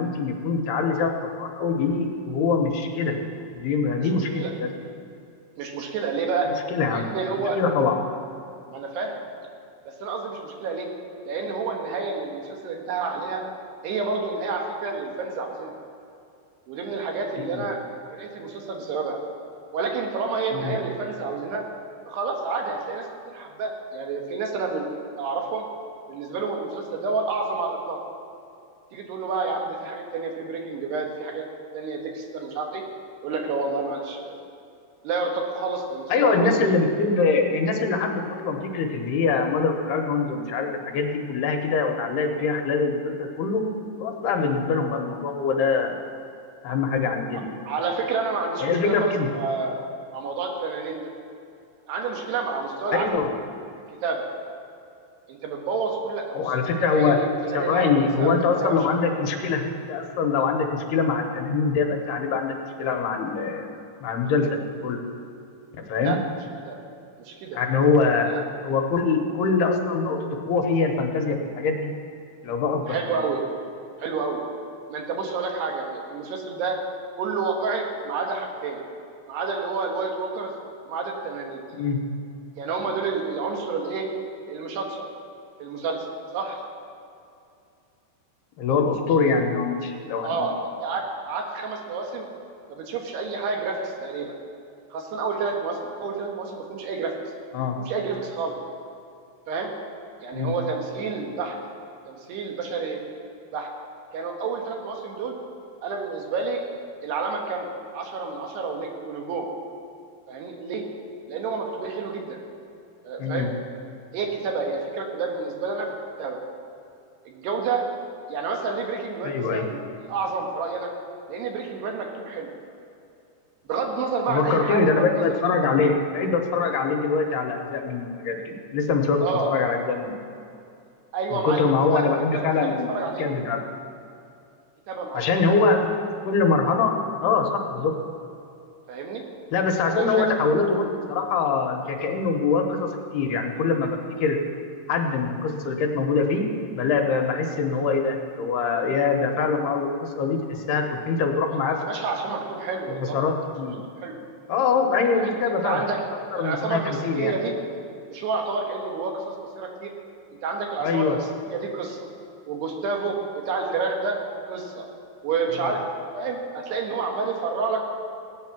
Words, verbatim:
ممكن يكون تعلي سعر الطاقات او جنيه وهو مش كده. دي دي مشكله اساسا. مش مشكله ليه بقى؟ مشكله يا عم. مشكله طبعا. ما انا فاهم بس انا قصدي مش مشكله ليه؟ لان هو النهايه اللي المسلسل انتهى عليها هي برضه النهايه على فكره اللي الفانز عاوزينها. ودي من الحاجات اللي انا لقيت المسلسل بسببها. ولكن طالما هي النهايه اللي الفانز عاوزينها خلاص عادي هتلاقي ناس كتير حباها. يعني في ناس انا اعرفهم بالنسبه لهم المسلسل دوت اعظم على الاطلاق. تيجي تقول له بقى يا عم ده في حاجات ثانيه في بريكنج باد في حاجات ثانيه ديكستر مش عارف ايه يقول لك لا والله معلش لا يرتقي خالص. ايوه الناس اللي بتكتب الناس اللي حطت اصلا فكره اللي هي مادر دراجونز ومش عارف الحاجات دي كلها كده واتعلقت فيها خلال المسلسل كله خلاص بقى بالنسبه لهم الموضوع هو ده اهم حاجه عندنا. على فكره انا ما عنديش مشكله مع موضوع التنانين ده. عندي مشكله مع مستوى الكتابه. انت بتبوظ كل وعلى فكره هو ثواني هو انت اصلا لو عندك مشكله انت اصلا لو عندك مشكله مع التنانين ده بس هيبقى عندك مشكله مع مع المسلسل كله. فاهم؟ لا مش كده. يعني هو هو كل كل اصلا نقطه القوه فيها الفانتازيا في الحاجات دي. لو بقى حلو قوي حلو قوي. ما انت بص اقول لك حاجه المسلسل ده كله واقعي ما عدا حاجتين ما عدا اللي هو الوايت ووكرز ما عدا التنانين. يعني هم دول العنصر الايه المشطشط في المسلسل صح؟ اللي هو الاسطوري يعني لو اه قعدت خمس مواسم ما بتشوفش اي حاجه جرافيكس تقريبا خاصه اول ثلاث مواسم اول ثلاث مواسم ما فيهمش اي جرافيكس اه مفيش اي جرافيكس خالص فاهم؟ يعني هو تمثيل بحت تمثيل بشري بحت. كانوا اول ثلاث مواسم دول انا بالنسبه لي العلامه الكامله عشرة من عشرة ونجوم فاهمني ليه؟ لان هو مكتوبين حلو جدا فاهم؟ هي الكتابه هي الفكره كلها بالنسبه لنا في الكتابه. الجوده يعني مثلا ليه بريكنج باد ايوه اعظم في رايي انا لان بريكنج باد مكتوب حلو بغض النظر بقى فكرتني ده انا بقيت بتفرج عليه بقيت بتفرج عليه دلوقتي على اجزاء من الحاجات كده لسه مش واقف بتفرج على اجزاء منه. ايوه كتر ما هو انا بحب فعلا الكتاب بتاعته عشان هو كل مرحله اه صح بالظبط فاهمني؟ لا بس عشان هو تحولاته بصراحه كانه جواه قصص كتير. يعني كل ما بفتكر حد من القصص اللي كانت موجوده فيه بلاقي بحس ان هو ايه ده هو يا ده فعلا القصه دي تحسها انت بتروح معاه مش عشان مكتوب حلو مسارات كتير اه هو هي الكتابه عندك العصابه الكثير دي مش هو يعتبر كانه جواه قصص قصيره كتير. انت عندك العصابه الكثير دي قصه وجوستافو بتاع الفراخ ده قصه ومش عارف فاهم هتلاقي ان هو عمال يفرع لك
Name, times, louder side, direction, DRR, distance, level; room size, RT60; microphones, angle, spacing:
voice 1, 0.0-3.2 3.5-4.7 6.5-7.1 7.6-8.0 17.5-17.6 20.5-20.8 36.1-43.6 44.0-46.0 46.6-47.6 48.6-49.3 52.9-53.3 56.3-57.2 57.5-63.7 64.0-65.0 65.8-66.2 67.5-68.3 68.6-71.9 72.4-73.2 81.7-82.0 88.6-90.5 97.5-97.8 100.3-100.5 113.2-113.5 119.2-119.7 124.3-130.1 131.3-132.9 133.2-133.6 135.1-136.9 137.2-137.9 139.5-144.4 144.9-146.4 146.7-151.8 153.0-153.8 154.5-155.8 156.3-157.3 160.8-161.2 165.5-165.8, left 4 dB, 75° left, 3 dB, 2.9 m, -24 dB
voice 2, 5.6-6.5 6.9-7.6 8.7-9.3 10.0-10.9 11.3-13.4 13.8-15.7 16.7-17.8 18.1-19.2 19.7-21.6 22.1-24.8 25.2-25.6 26.1-28.0 28.9-31.5 31.7-32.8 33.2-34.4 35.0-36.6 47.7-49.8 50.1-51.1 51.9-53.1 54.0-54.3 55.3-56.5 56.8-58.8 66.0-66.2 66.6-66.8 67.2-67.6 68.3-68.4 72.9-73.4 74.0-74.4 74.9-76.8 77.2-78.8 79.3-80.5 80.8-81.6 82.6-84.1 84.5-85.1 85.6-86.0 86.3-86.6 89.3-89.4 90.2-92.3 92.7-94.3 94.9-97.1 97.8-98.5 99.5-99.7 100.2-101.6 102.1-103.0 103.5-103.7 104.1-105.4 105.8-106.6 107.0-109.5 110.3-110.8 111.3-112.4 113.0-113.5 114.1-115.9 116.2-116.4 117.3-117.8 118.3-119.8 120.1-120.9 121.3-122.5 123.7-125.4 129.2-129.5 131.1-133.3 134.9-135.3 138.9-139.2 139.9-140.3 151.5-151.6 151.9-153.2 153.6-154.1 155.1-156.0 156.4-157.5 158.1-159.9 160.4-161.2 161.4-162.0 162.5-164.2 164.5-164.9 165.2-165.8 166.1-167.9, right 4 dB, 75° right, 2 dB, 3.4 m, -29 dB
17.5 x 8.8 x 6.0 m, 2.5 s
omnidirectional pair, 4.9 m